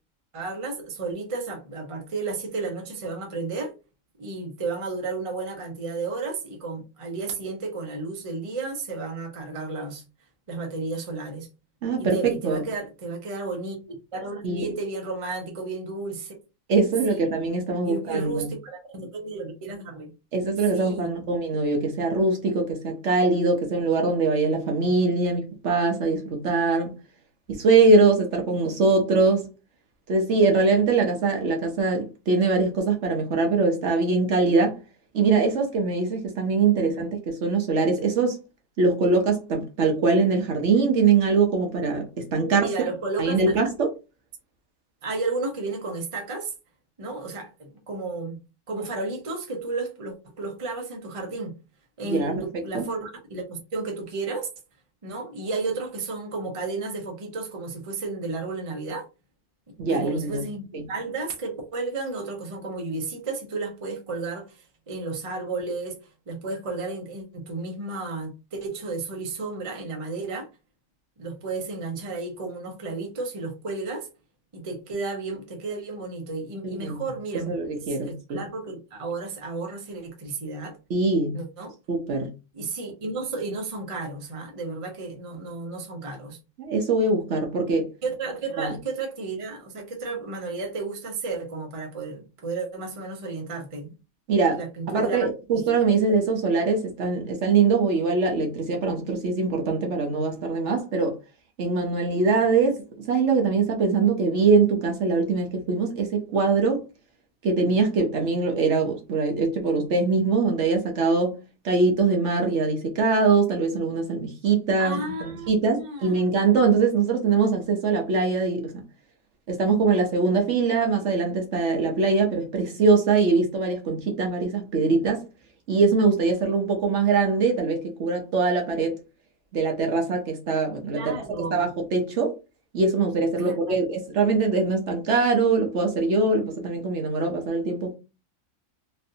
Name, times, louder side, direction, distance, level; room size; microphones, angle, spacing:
voice 1, 0.3-3.8 4.2-10.0 10.5-11.5 12.0-16.4 17.0-17.2 17.8-20.1 20.7-21.1 36.8-37.0 42.6-43.6 45.0-46.5 47.0-48.4 48.7-51.5 52.0-54.5 55.0-59.0 59.9-66.0 66.3-70.5 71.2-74.1 74.5-80.8 81.3-81.7 82.5-86.4 88.0-93.9 94.5-95.3 95.5-95.6 114.8-116.2 130.9-131.7 133.4-133.8, right 3 dB, 30° right, 0.7 m, -33 dB
voice 2, 11.8-12.6 14.4-14.6 16.7-18.5 20.3-26.9 27.5-29.4 30.1-34.8 35.1-38.4 38.8-42.7 43.2-43.9 52.0-52.3 52.7-52.9 59.8-60.4 60.7-60.8 76.6-77.0 77.5-78.4 80.9-81.4 81.9-82.3 86.6-87.9 88.6-88.7 94.3-94.6 94.9-101.1 101.6-102.8 103.1-106.8 107.4-111.3 111.6-118.6 119.5-125.2 125.7-129.0 129.5-131.0 131.5-132.3 132.7-137.9, right 4 dB, 60° right, 1.0 m, -22 dB
3.2 x 2.5 x 2.7 m
omnidirectional pair, 1.4 m